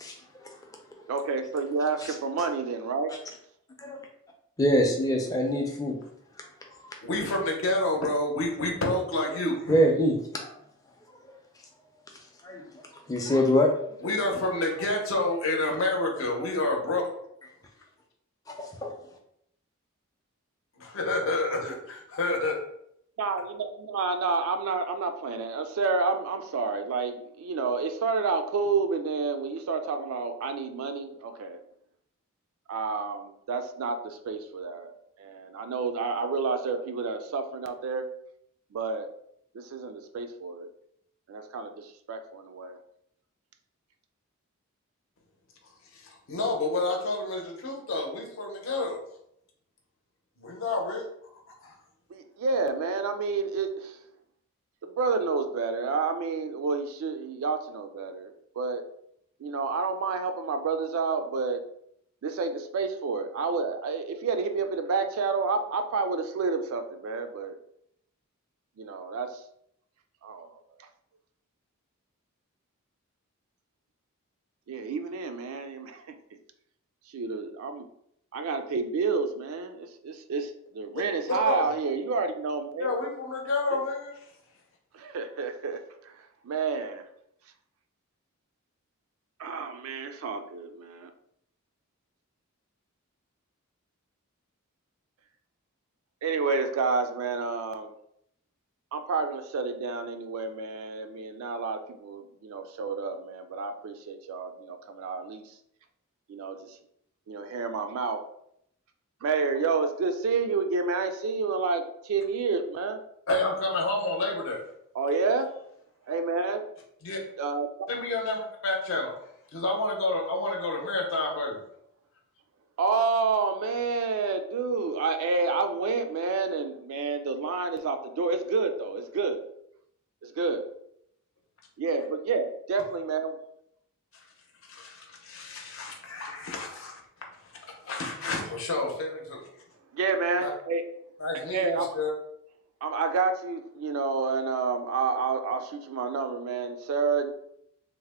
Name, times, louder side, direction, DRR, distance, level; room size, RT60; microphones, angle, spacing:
voice 1, 0.0-0.4 2.0-2.1 3.8-4.0 4.6-6.0 9.7-10.5 12.4-12.6 13.1-13.7 18.5-19.0, equal, 15° left, 1 dB, 0.4 m, -24 dB
voice 2, 1.1-3.1 23.2-31.6 32.7-34.9 35.2-38.0 38.7-39.1 39.5-40.7 41.3-42.8 52.1-54.0 54.8-58.8 59.4-61.6 62.2-67.6 68.8-69.4 70.2-70.6 74.7-76.1 77.1-77.9 78.3-82.9 83.7-83.8 84.9-87.1 89.4-91.1 96.2-97.9 98.9-105.5 106.3-106.8 107.3-108.2 109.2-113.0 114.9-115.5 116.1-116.6 117.4-117.9 122.8-129.4 130.2-130.6 131.8-133.4 139.9-140.8 141.3-141.9 142.8-147.3, right 4 dB, 75° right, 7 dB, 0.3 m, -29 dB
voice 3, 7.0-9.8 14.0-17.0 20.8-22.5 45.9-49.0 50.4-51.0 51.5-51.7 81.3-81.7 82.8-84.2 113.3-114.6 117.0-117.2 117.9-119.1 119.5-121.6 134.7-137.0 137.4-137.5 137.8-139.5 140.4-140.5 141.2-142.1, left 2 dB, 65° left, 0 dB, 0.7 m, -29 dB
3.3 x 2.1 x 3.4 m, 0.72 s
head